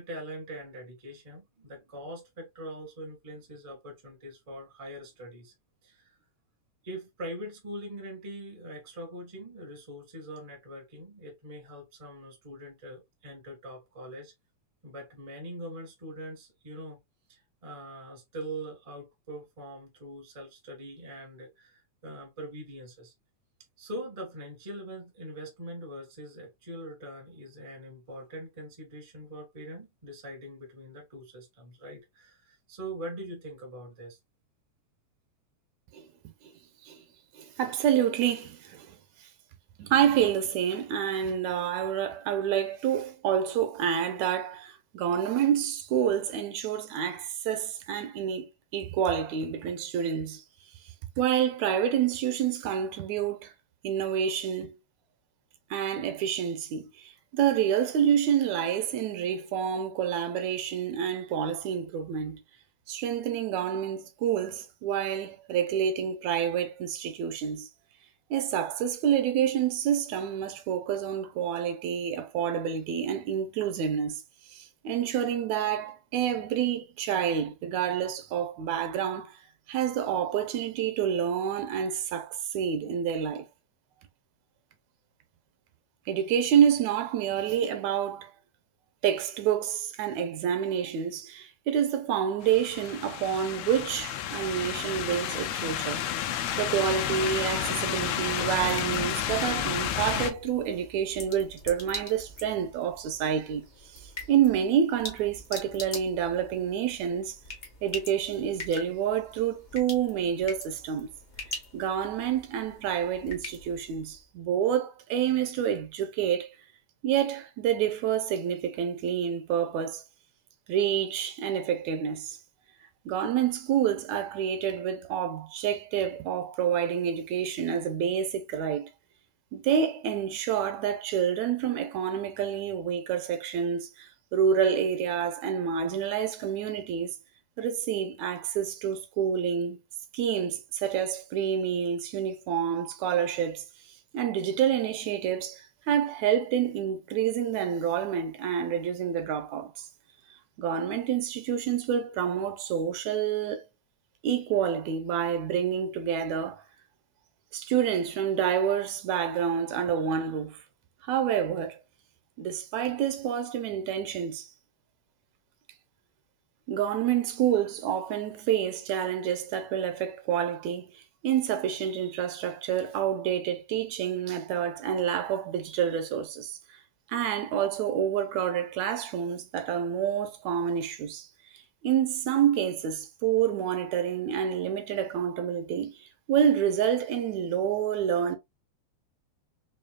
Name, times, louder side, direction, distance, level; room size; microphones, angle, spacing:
voice 1, 0.0-5.5 5.8-6.2 6.8-14.3 14.8-17.0 17.3-23.1 23.8-34.2, right 1 dB, 30° right, 0.6 m, -42 dB
voice 2, 37.3-39.0 39.8-50.4 51.2-53.5 53.8-54.8 55.7-62.4 62.9-67.7 68.3-74.2 74.5-79.3 79.7-83.5 86.1-88.3 89.0-96.0 96.5-103.7 103.9-107.4 107.8-111.1 111.7-116.5 117.0-120.0 120.7-122.4 123.1-128.9 129.5-137.2 137.6-139.8 140.1-143.6 144.1-149.9 150.6-153.7 154.2-156.6 157.5-160.6 161.1-161.8 162.4-164.5 166.7-176.6 177.1-181.3 181.8-188.4, right 9 dB, 80° right, 1.9 m, -28 dB
sound 1, 92.4-100.3, left 10 dB, 80° left, 1.5 m, -31 dB
sound 2, 98.1-114.2, left 2 dB, 60° left, 0.6 m, -44 dB
5.1 x 2.7 x 2.3 m
omnidirectional pair, 3.3 m